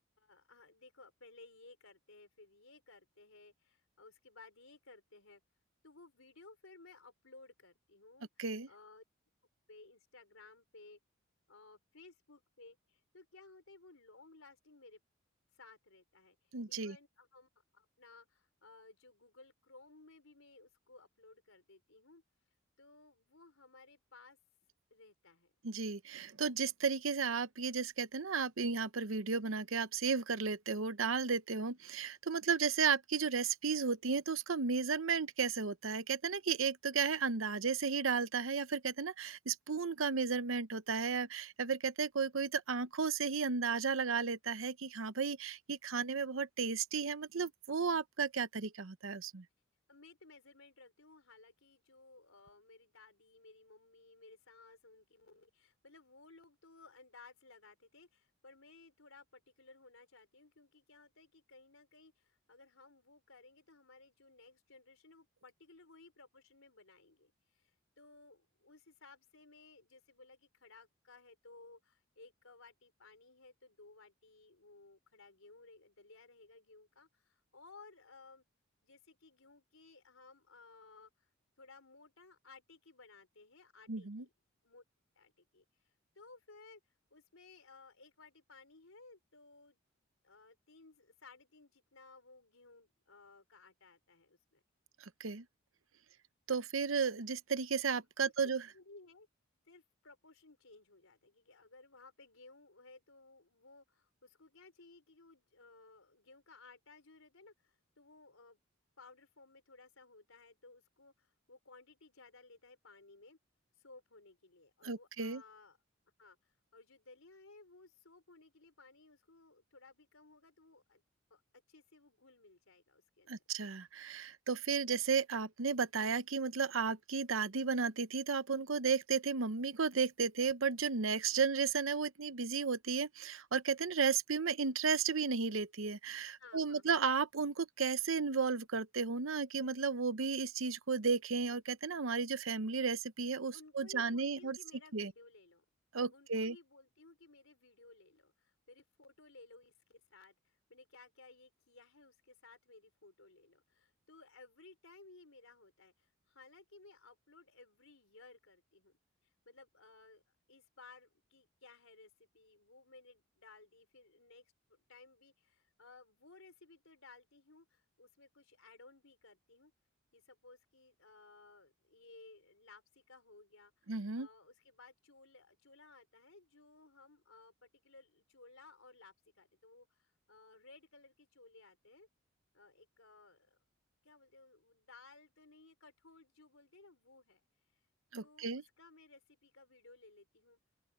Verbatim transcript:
अ, हाँ, देखो पहले ये करते हैं, फिर ये करते हैं, अ, उसके बाद ये करते हैं। तो वो वीडियो फिर मैं अपलोड करती हूँ ओके। अ, यूट्यूब पे, इंस्टाग्राम पे, अ, फेसबुक पे। तो क्या होता है वो लॉन्ग लास्टिंग मेरे साथ रहता है। जी। इवन हम अपना अ, जो गूगल क्रोम में भी मैं उसको अपलोड कर देती हूँ, तो वो हमारे पास रहता है। जी, तो जिस तरीके से आप ये जैसे कहते हैं ना आप यहाँ पर वीडियो बना के आप सेव कर लेते हो, डाल देते हो, तो मतलब जैसे आपकी जो रेसिपीज़ होती हैं तो उसका मेज़रमेंट कैसे होता है? कहते हैं ना कि एक तो क्या है अंदाज़े से ही डालता है या फिर कहते हैं ना स्पून का मेज़रमेंट होता है या या फिर कहते हैं कोई-कोई तो आँखों से ही अंदाज़ा लगा लेता है कि हाँ भई, ये खाने में बहुत टेस्टी है, मतलब वो आपका क्या तरीका होता है उसमें? मैं तो मेज़रमेंट रखती हूँ, हालाँकि जो अ, मेरी दादी, मेरी मम्मी, मेरे सास, उनकी मम्मी, मतलब वो लोग तो अंदाज़ लगाते थे, पर मैं थोड़ा पर्टिकुलर होना चाहती हूँ, क्योंकि क्या होता है कि कहीं न कहीं अगर हम वो करेंगे तो हमारे जो नेक्स्ट जनरेशन है वो पर्टिकुलर वही प्रोपोर्शन में बनाएँगे। तो उस हिसाब से मैं जैसे बोला कि खड़ा का है तो एक वाटी पानी है तो दो वाटी वो खड़ा गेहूँ रहेगा, दलिया रहेगा गेहूँ का। और अ, जैसे कि गेहूँ की हम अ, थोड़ा मोटा आटे की बनाते हैं, हुँ, आटे हुँ। की, मोटे आटे की। तो फिर उसमें अ, एक वाटी पानी है तो अ, तीन साढ़े तीन जितना वो गेहूँ अ, का आटा आता है उसमें। ओके, तो फिर जिस तरीके से आपका तो जो प्रोपोर्शन ही है, सिर्फ प्रोपोर्शन चेंज हो जाता है, क्योंकि अगर वहाँ पे गेहूँ है तो वो उसको क्या चाहिए कि वो अ, गेहूँ का आटा जो रहता है ना, तो वो अ, पाउडर फॉर्म में थोड़ा सा होता है, तो उसको वो क्वांटिटी ज़्यादा लेता है पानी में सोप होने के लिए। और वो ओके, आ, हाँ, और जो दलिया है वो सोप होने के लिए पानी उसको थोड़ा भी कम होगा तो वो अ- अच्छे से वो घुल मिल जाएगा उसके अंदर। अच्छा। तो फिर जैसे आपने बताया कि मतलब आपकी दादी बनाती थी तो आप उनको देखते थे, मम्मी को देखते थे, बट जो नेक्स्ट जनरेशन है वो इतनी बिज़ी होती है और कहते हैं ना रेसिपी में इंटरेस्ट भी नहीं लेती है। हाँ तो हाँ मतलब हाँ। आप उनको कैसे इन्वॉल्व करते हो ना कि मतलब वो भी इस चीज़ को देखें और कहते हैं ना हमारी जो फैमिली रेसिपी है उसको उनको ही जानें बोलती हूँ और कि मेरा सीखें? वीडियो ले लो। ओके, उनको ही बोलती हूँ कि मेरे वीडियो ले लो, मेरी फ़ोटो ले लो इसके साथ। मैंने क्या-क्या ये किया है उसके साथ मेरी फ़ोटो ले लो। तो एवरी टाइम ये मेरा होता है। हालाँकि मैं अपलोड एवरी ईयर करती हूँ। मतलब अ, इस बार की क्या है रेसिपी वो मैंने डाल दी, फिर नेक्स्ट टाइम भी अ, वो रेसिपी तो डालती हूँ, उसमें कुछ ऐड ऑन भी करती हूँ। कि सपोज़ कि अ, ये लापसी का हो गया। हुँ, अ, हुँ, उसके बाद चोल चोला आता है जो हम पर्टिकुलर चोला और लापसी खाते हैं, तो वो रेड कलर के चोले आते हैं। अ, एक अ, क्या बोलते हैं वो दाल तो नहीं है, कठोल जो बोलते हैं ना वो है। तो ओके, उसका मैं रेसिपी का वीडियो ले लेती हूँ।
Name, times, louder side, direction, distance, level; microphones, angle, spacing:
voice 1, 0.2-5.4 5.8-9.0 9.7-11.0 11.5-15.0 15.5-22.2 22.8-24.4 24.9-25.5 49.9-78.4 78.8-81.3 81.6-84.3 84.6-84.8 85.2-85.6 86.1-86.8 87.1-89.8 90.2-94.6 98.2-99.3 99.7-108.6 109.0-113.4 113.8-115.8 116.1-121.0 121.3-121.4 121.7-123.4 131.3-131.4 133.8-134.0 136.4-137.1 143.5-145.6 146.1-159.0 159.4-160.2 160.5-169.7 170.1-182.1 182.5-183.6 184.0-187.4 188.2-190.6, left 3 dB, 85° left, 4.5 m, -59 dB
voice 2, 16.5-17.0 25.6-49.4 83.9-84.2 95.2-95.4 96.5-98.6 114.8-115.4 123.3-144.6 144.9-145.1 145.9-146.6 173.9-174.3 188.1-188.6, right 5 dB, 75° right, 0.8 m, -34 dB
head